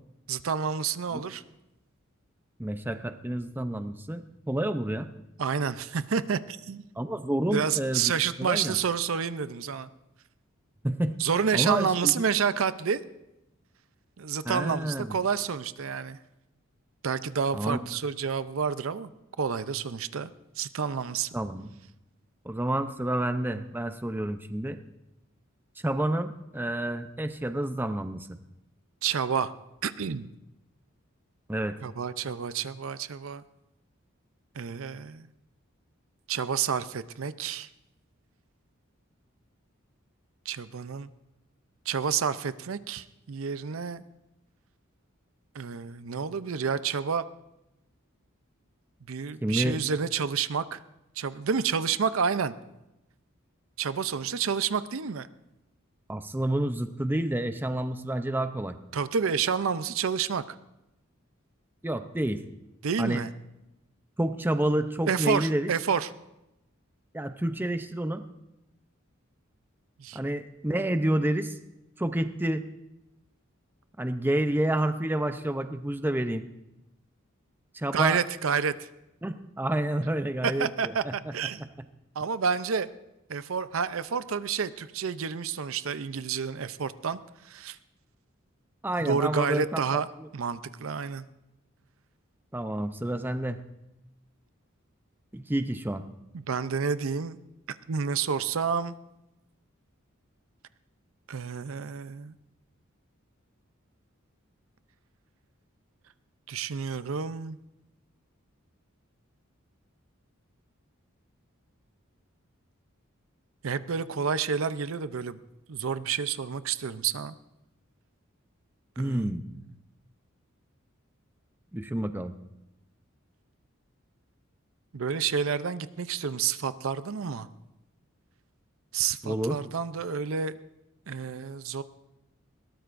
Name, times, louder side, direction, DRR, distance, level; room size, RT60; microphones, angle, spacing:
voice 1, 0.3-1.4 5.4-6.8 7.5-9.9 11.2-13.0 14.2-16.2 17.0-19.1 19.4-20.3 20.6-21.3 29.0-29.5 29.8-30.3 31.8-33.4 34.6-35.3 36.3-37.7 40.5-41.1 41.9-44.0 45.5-47.2 49.1-50.8 51.2-52.6 53.8-55.3 58.9-60.4 62.8-63.3 65.1-66.1 70.0-70.3 77.9-78.9 80.4-81.6 82.2-82.9 83.3-87.2 87.4-87.8 89.0-90.1 90.3-91.3 96.3-97.4 97.9-98.9 101.3-102.3 106.5-107.6 113.6-115.4 115.7-117.4 119.0-119.3 124.9-127.5 128.9-130.5 131.1-131.8, right 6 dB, 80° right, 13 dB, 0.6 m, -29 dB
voice 2, 2.6-5.1 7.0-8.1 8.4-8.8 10.8-11.2 11.5-12.2 14.4-15.2 17.5-17.8 21.3-21.7 22.4-24.8 25.8-28.3 31.5-31.8 49.4-49.8 56.1-58.8 61.8-62.4 63.0-63.2 64.2-65.7 67.1-68.2 70.1-71.6 72.0-72.7 74.0-76.5 77.7-78.2 79.2-81.7 88.8-90.3 92.5-93.6 95.3-96.1 119.0-119.4 121.7-122.4 129.2-129.6, right 1 dB, 10° right, 9 dB, 0.5 m, -29 dB
21.0 x 17.5 x 2.6 m, 0.91 s
head